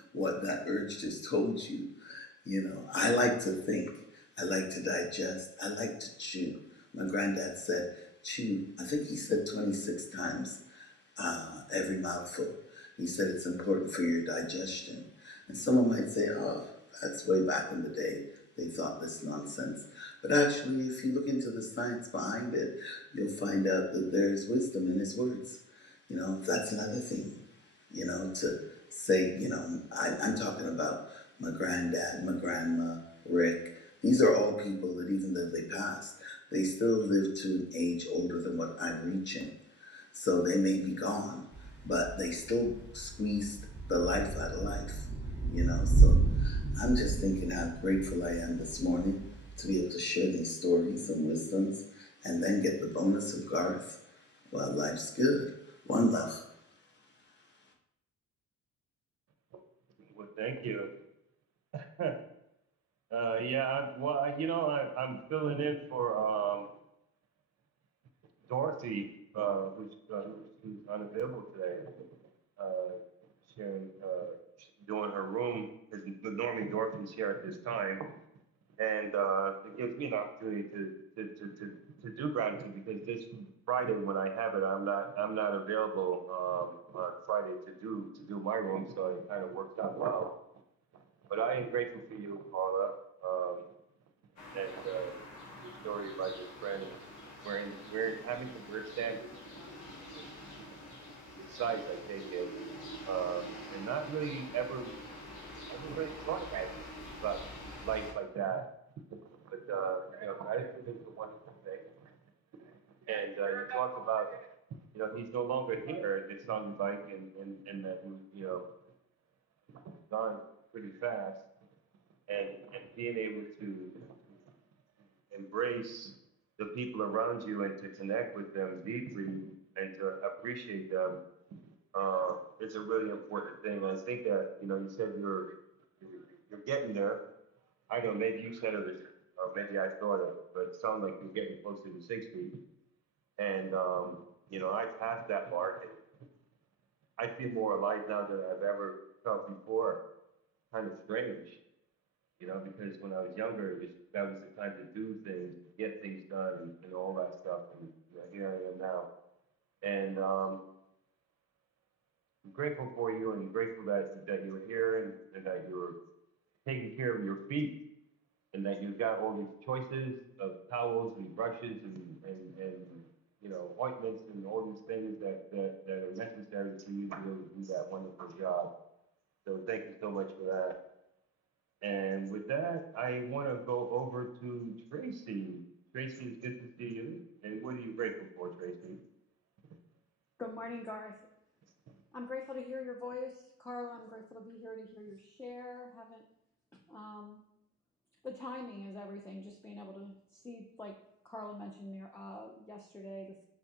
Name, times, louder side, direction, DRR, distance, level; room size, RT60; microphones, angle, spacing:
voice 1, 0.0-6.5 6.9-18.2 18.6-27.4 27.9-33.0 33.2-39.5 39.8-43.6 43.9-45.0 45.5-49.2 49.6-54.0 54.5-55.5 55.8-56.4, left 1 dB, 35° left, 1 dB, 0.9 m, -32 dB
Thunder / Rain, 41.5-49.8, right 3 dB, 5° right, 0.9 m, -30 dB
voice 2, 60.1-60.9 61.7-62.1 63.1-66.7 68.5-69.1 69.3-72.1 72.6-73.0 73.6-74.4 74.9-78.2 78.8-80.9 81.2-81.8 82.0-90.3 90.9-91.0 91.3-92.9 93.2-93.7 94.5-95.2 95.6-97.1 97.4-99.3 99.9-100.0 100.5-100.6 101.5-102.5 103.0-104.9 105.7-106.8 107.2-107.4 107.8-108.6 109.1-109.2 109.4-112.1 113.1-114.5 114.9-118.6 120.1-120.4 120.7-121.3 122.3-124.1 125.3-126.1 126.6-131.2 131.5-131.6 131.9-135.4 136.0-137.2 137.9-138.9 139.4-142.5 143.4-144.1 144.5-146.0 147.2-148.9 149.2-149.9 150.7-151.6 152.4-153.9 154.1-155.5 155.8-159.0 159.8-160.6 162.4-165.9 166.7-167.7 168.5-173.0 173.4-178.7 179.5-180.7 181.8-185.6 185.9-189.0, right 7 dB, 60° right, 6 dB, 0.5 m, -36 dB
sound 1, 94.4-108.1, equal, 75° left, 1.1 m, -47 dB
voice 3, 190.4-191.1 192.1-196.2 196.7-197.4 198.2-200.9 201.2-203.5, left 2 dB, 10° left, 1 dB, 0.4 m, -44 dB
5.9 x 2.3 x 2.7 m, 0.80 s
cardioid pair, 90°, 30 cm